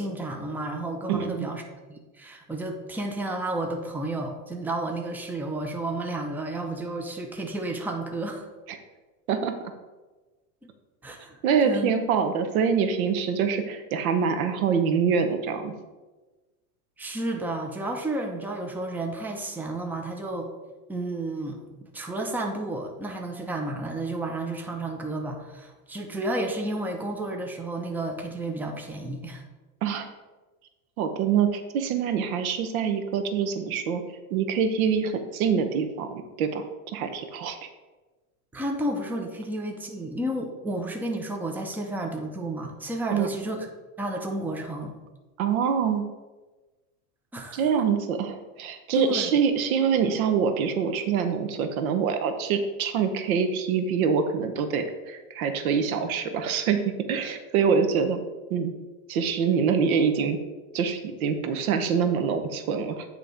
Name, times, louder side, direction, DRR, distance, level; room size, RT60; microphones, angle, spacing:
voice 1, 0.0-1.6 1.9-8.5 11.0-11.4 11.6-12.0 17.0-20.5 20.9-29.4 38.5-43.7 44.0-45.0 47.3-47.9 48.9-49.3, right 1 dB, 5° right, 3 dB, 0.7 m, -32 dB
voice 2, 1.1-1.5 8.7-8.8 9.3-9.5 11.4-15.7 29.8-30.1 31.0-34.0 34.3-37.7 43.1-43.3 45.4-46.0 47.5-58.2 58.5-58.7 59.1-60.4 60.7-63.0, right 6 dB, 80° right, 8 dB, 1.0 m, -25 dB
9.3 x 3.1 x 5.0 m, 1.2 s
supercardioid pair, 125°, 42 cm